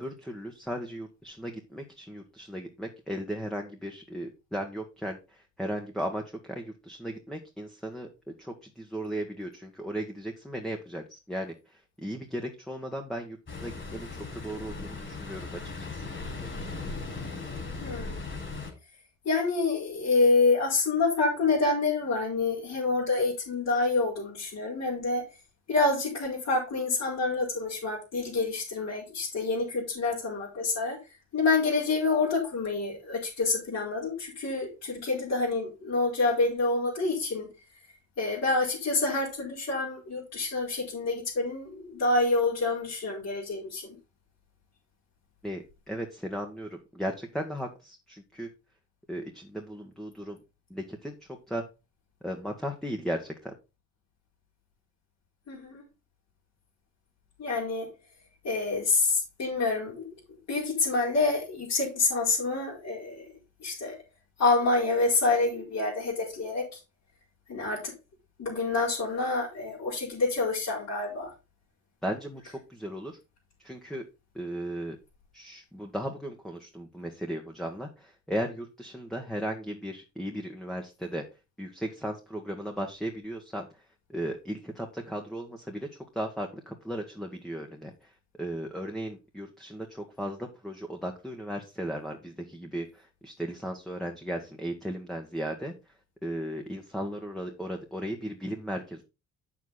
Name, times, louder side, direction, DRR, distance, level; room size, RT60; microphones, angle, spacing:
voice 1, 0.0-6.2 6.5-8.1 8.4-11.5 12.0-13.4 13.6-15.6 15.9-16.0 45.4-48.5 49.1-50.4 50.7-51.2 51.5-51.6 52.2-53.5 72.0-73.2 73.6-74.0 74.3-75.0 75.3-81.2 81.6-83.7 84.1-85.9 86.1-87.9 88.4-95.7 96.2-99.0, equal, ahead, 2 dB, 1.5 m, -36 dB
Ocean, 13.5-18.7, left 3 dB, 40° left, 4.8 m, -38 dB
voice 2, 17.8-18.3 19.2-25.2 25.7-31.0 31.3-37.5 38.2-44.0 55.5-55.8 57.4-57.9 58.4-60.1 60.5-63.3 63.6-64.0 64.4-66.8 67.5-67.9 68.4-71.3, left 3 dB, 60° left, -7 dB, 4.8 m, -27 dB
8.1 x 7.5 x 4.0 m, 0.27 s
cardioid pair, 90°, 30 cm